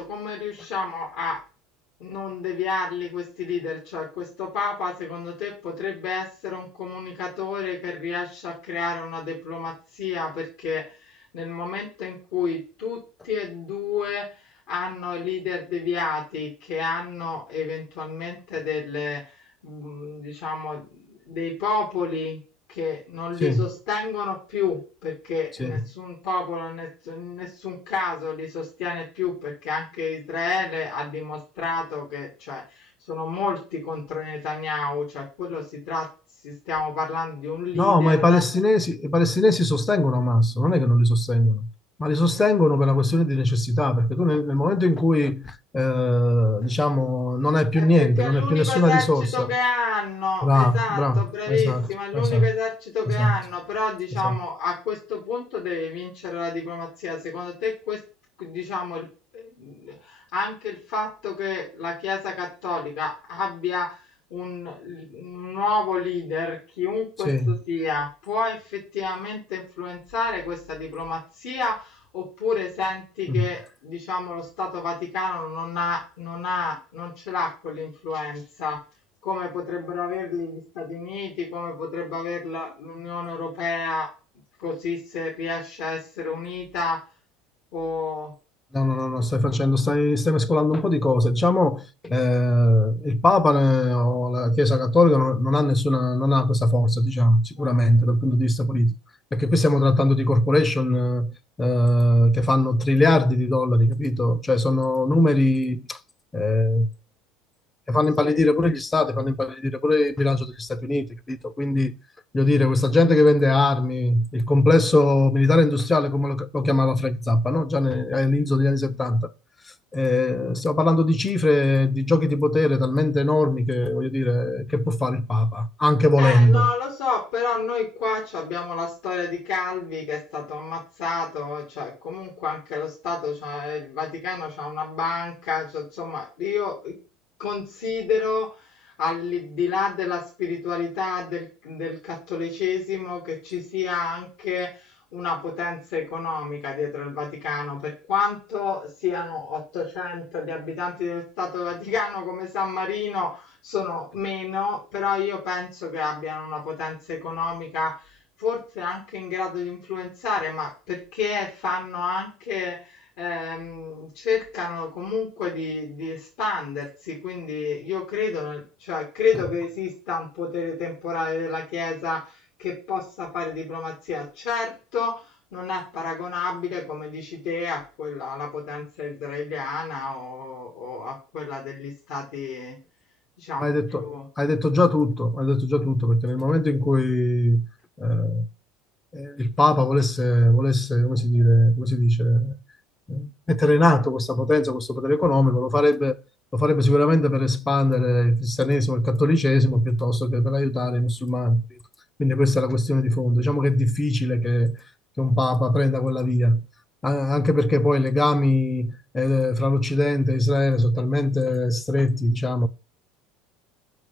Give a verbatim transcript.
Come riusciamo a non deviarli questi leader? Cioè, questo Papa secondo te potrebbe essere un comunicatore che riesce a creare una diplomazia, perché nel momento in cui tutti e due hanno leader deviati che hanno eventualmente delle, diciamo, dei popoli che non li sì. sostengono più, perché sì. nessun popolo in nessun caso li sostiene più, perché anche Israele ha dimostrato che, cioè, sono molti contro Netanyahu, cioè quello si tratta, stiamo parlando di un leader. No, ma i palestinesi, i palestinesi sostengono Hamas, non è che non li sostengono, ma li sostengono per una questione di necessità, perché tu nel, nel momento in cui eh, diciamo non hai più niente, non hai più nessuna risorsa che hanno, bravo, esatto, bravo, bravissima, esatto, è l'unico esatto, esercito che esatto, hanno, però diciamo esatto. a questo punto deve vincere la diplomazia. Secondo te questo, diciamo, il, anche il fatto che la Chiesa Cattolica abbia un, un nuovo leader, chiunque sì. esso sia, può effettivamente influenzare questa diplomazia, oppure senti mm. che, diciamo, lo Stato Vaticano non ha, non ha, non ce l'ha quell'influenza come potrebbero averli gli Stati Uniti, come potrebbe averla l'Unione Europea, così se riesce a essere unita? O... No, no, no, no, stai facendo, stai, stai mescolando un po' di cose. Diciamo, eh, il Papa eh, o la Chiesa Cattolica non, non ha nessuna, non ha questa forza, diciamo, sicuramente dal punto di vista politico, perché qui stiamo trattando di corporation eh, che fanno triliardi di dollari, capito? Cioè sono numeri eh, che fanno impallidire pure gli stati, fanno impallidire pure il bilancio degli Stati Uniti, capito? Quindi, voglio dire, questa gente che vende armi, il complesso militare industriale, come lo, lo chiamava Frank Zappa, no? Già all'inizio degli anni settanta. Eh, stiamo parlando di cifre, di giochi di potere talmente enormi che, voglio dire, che può fare il Papa, anche volendo. Eh, no, lo so, però noi qua abbiamo la storia di Calvi che è stato ammazzato, cioè comunque anche lo Stato, cioè il Vaticano c'ha una banca, cioè, insomma, io considero, al di là della spiritualità del, del cattolicesimo, che ci sia anche una potenza economica dietro il Vaticano, per quanto siano ottocento gli abitanti dello Stato Vaticano, come San Marino sono meno, però io penso che abbiano una potenza economica forse anche in grado di influenzare, ma perché fanno anche... Ehm, cercano comunque di, di espandersi, quindi io credo, cioè, credo che esista un potere temporale della Chiesa che possa fare diplomazia. Certo non è paragonabile, come dici te, a quella, alla potenza israeliana o, o a quella degli stati, diciamo, hai detto, più... hai detto già tutto, hai detto già tutto, perché nel momento in cui eh, il Papa volesse, volesse come si dire, come si dice, mettere in atto questa potenza, questo potere economico, lo farebbe, lo farebbe sicuramente per espandere il cristianesimo e il cattolicesimo piuttosto che per aiutare i musulmani. Quindi questa è la questione di fondo. Diciamo che è difficile che, che un Papa prenda quella via, anche perché poi i legami eh, fra l'Occidente e Israele sono talmente stretti, diciamo,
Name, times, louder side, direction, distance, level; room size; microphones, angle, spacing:
voice 1, 0.0-1.4 2.0-14.4 14.7-19.2 19.6-22.4 22.7-36.1 36.4-38.4 47.8-58.0 58.4-59.1 59.3-64.0 64.3-78.8 79.2-84.1 84.6-87.0 87.7-88.3 97.5-97.8 108.2-108.4 126.2-137.0 137.4-182.8 183.4-184.2, left 5 dB, 70° left, 2.3 m, -29 dB
voice 2, 37.7-41.7 42.0-49.5 50.4-51.9 52.1-52.5 53.1-53.4 54.2-54.4 67.2-67.6 73.3-73.5 88.7-98.9 99.3-101.3 101.6-106.0 106.3-106.9 107.9-111.9 112.3-119.3 119.9-126.7 183.6-187.7 188.0-188.5 189.1-192.6 193.1-196.2 196.5-201.6 202.2-204.8 205.2-206.6 207.0-212.7, left 1 dB, 20° left, 0.7 m, -21 dB
5.8 x 4.8 x 6.0 m
supercardioid pair, 105°, 0 cm